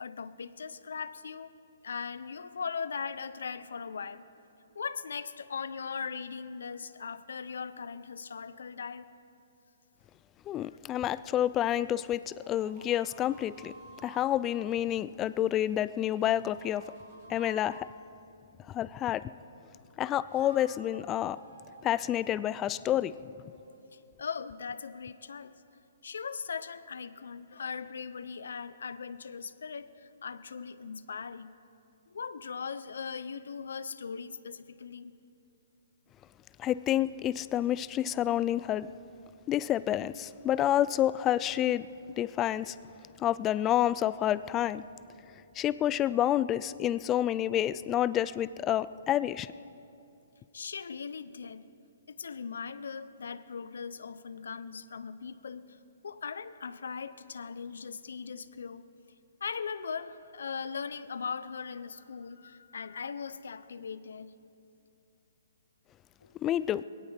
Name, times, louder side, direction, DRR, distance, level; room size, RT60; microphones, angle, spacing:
voice 1, 0.0-1.5 1.8-4.3 4.7-9.1 10.6-10.7 23.9-25.5 26.0-31.5 32.1-35.1 50.5-51.6 52.1-58.9 59.4-64.3 66.2-66.3, left 6 dB, 75° left, 15 dB, 0.7 m, -39 dB
voice 2, 10.5-13.7 14.0-16.9 17.3-17.9 18.7-19.3 20.0-21.4 21.8-23.3 36.6-38.9 39.5-42.8 43.2-44.8 45.6-49.5 66.4-66.8, left 12 dB, 20° left, 17 dB, 0.3 m, -29 dB
sound 1, 12.3-14.3 15.8-17.9 20.0-24.0, right 2 dB, 55° right, 3.7 m, -53 dB
21.0 x 17.5 x 3.5 m, 2.6 s
hypercardioid pair, 145°, 0 cm